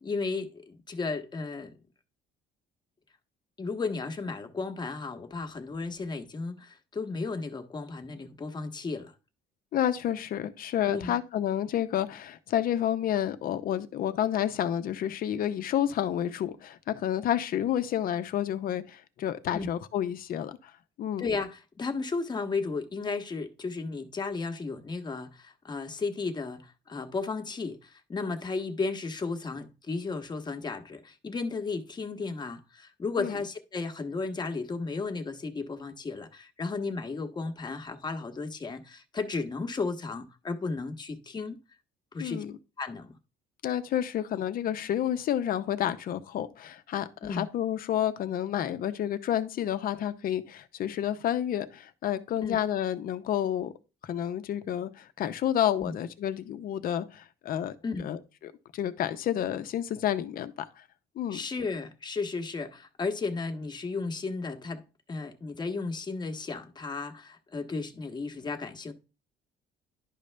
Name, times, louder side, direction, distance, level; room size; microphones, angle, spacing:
voice 1, 0.0-1.7 3.6-9.1 10.9-11.1 19.5-19.7 21.2-41.6 42.1-42.4 42.8-43.1 47.2-47.5 52.4-52.6 55.8-55.9 57.8-58.0 61.3-68.9, left 4 dB, 25° left, 1.1 m, -34 dB
voice 2, 9.7-20.7 21.0-21.3 33.2-33.4 42.2-42.6 43.6-53.7 54.0-60.7 61.2-61.4, left 10 dB, 60° left, 0.8 m, -30 dB
11.0 x 5.2 x 3.3 m
cardioid pair, 110°, 17 cm